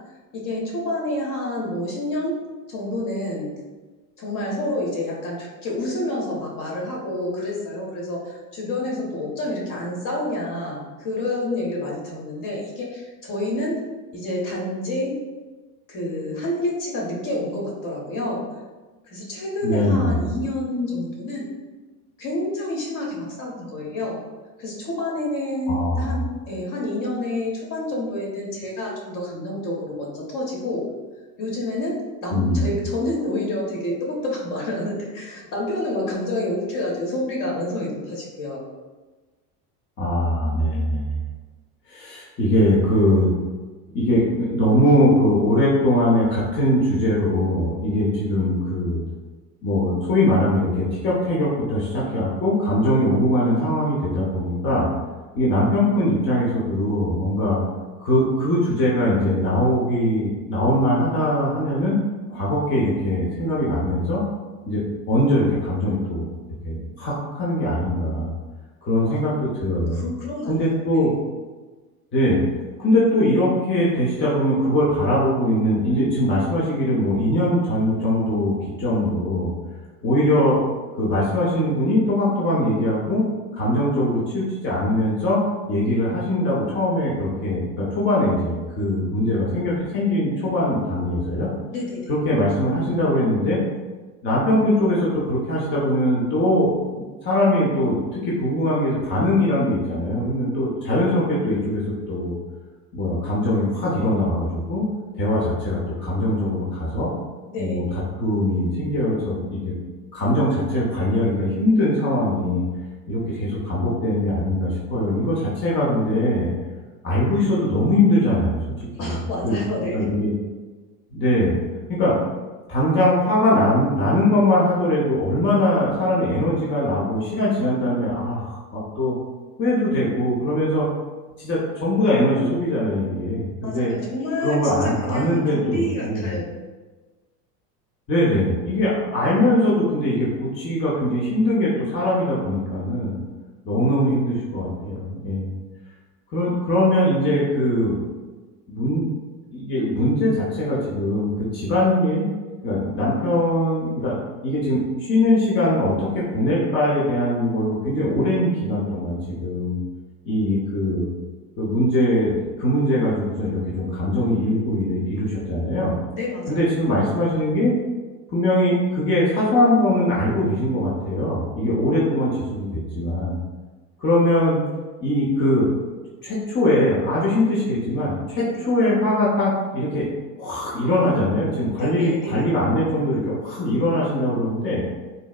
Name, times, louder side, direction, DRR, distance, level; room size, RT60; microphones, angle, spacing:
voice 1, 0.1-2.3 2.7-3.5 4.2-13.8 14.1-15.2 15.9-18.4 19.0-21.5 22.2-24.2 24.6-30.9 31.4-38.6 69.9-71.1 91.7-92.1 107.5-107.9 119.0-120.0 133.6-136.6 166.1-166.6 178.3-178.6 181.8-182.5, left 1 dB, 45° left, -3 dB, 1.1 m, -28 dB
voice 2, 19.6-20.3 25.7-26.1 32.3-32.7 40.0-41.2 41.9-43.3 43.9-49.0 49.6-54.9 55.3-57.6 58.0-62.0 62.3-64.2 64.7-66.3 66.6-68.3 68.8-70.0 70.5-71.1 72.1-72.4 72.8-79.5 80.0-80.6 81.0-83.3 83.5-85.4 85.7-91.5 92.1-93.6 94.2-102.4 102.9-104.9 105.2-107.1 107.6-107.8 108.2-109.8 110.1-112.6 113.1-116.5 117.0-118.6 119.0-119.6 119.9-120.3 121.1-121.5 121.9-122.1 122.7-129.2 129.6-130.9 131.4-133.9 134.4-136.3 138.1-143.2 143.6-145.5 146.3-148.0 148.7-149.1 149.5-152.3 152.6-154.2 154.4-159.8 160.2-161.1 161.6-165.9 166.5-167.7 168.3-173.4 174.0-174.6 175.0-175.7 176.2-180.1 180.4-184.8, left 1 dB, 25° left, -6 dB, 0.7 m, -21 dB
3.9 x 2.0 x 2.3 m, 1.3 s
hypercardioid pair, 90°, 47 cm